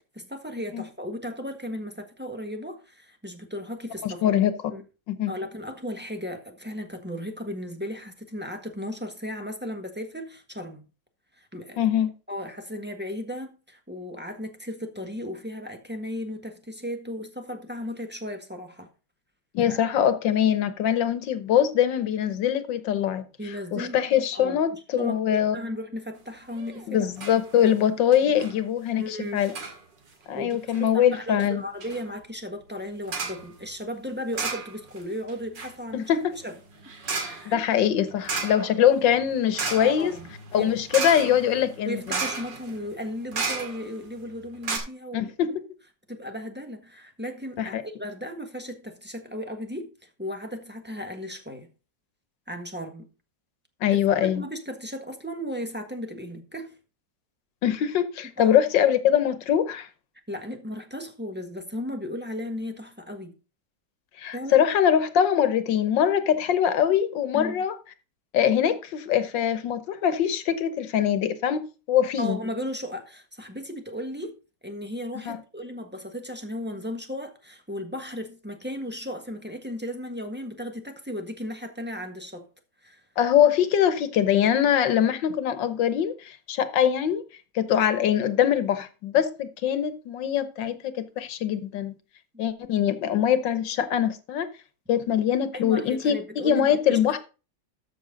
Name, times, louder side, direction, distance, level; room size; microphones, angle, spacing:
voice 1, 0.1-4.4 4.7-4.8 5.3-10.8 11.4-11.8 12.3-18.9 19.7-19.8 23.4-24.1 24.3-27.1 27.6-27.7 29.0-29.4 30.3-36.6 37.1-37.6 38.6-38.7 39.8-40.3 40.6-40.7 41.9-45.3 46.1-51.7 52.5-53.1 54.2-56.8 58.4-58.6 60.3-63.4 64.3-64.6 67.3-67.6 72.2-74.3 74.6-82.5 82.8-83.0 92.3-92.4 95.5-97.0, equal, 5° right, 1.4 m, -35 dB
voice 2, 4.0-4.5 5.1-5.3 11.8-12.1 19.5-23.2 23.7-25.6 26.9-29.5 30.3-31.6 35.9-36.3 37.4-40.1 40.5-42.0 45.1-45.5 47.6-47.8 53.8-54.4 57.6-59.9 64.2-67.7 68.3-71.6 71.9-72.4 75.2-75.4 83.2-87.2 87.5-91.9 92.4-94.5 94.9-97.2, left 9 dB, 85° left, 1.7 m, -23 dB
sound 1, 26.5-26.9 27.2-27.4 27.7-27.8 28.1-28.5 29.4-29.8 30.5-30.9 31.4-31.5 31.8-32.0 33.1-33.5 34.3-35.0 35.3-44.0 44.4-44.5 44.6-44.8, right 4 dB, 85° right, 2.7 m, -34 dB
13.5 x 6.3 x 3.9 m
omnidirectional pair, 1.9 m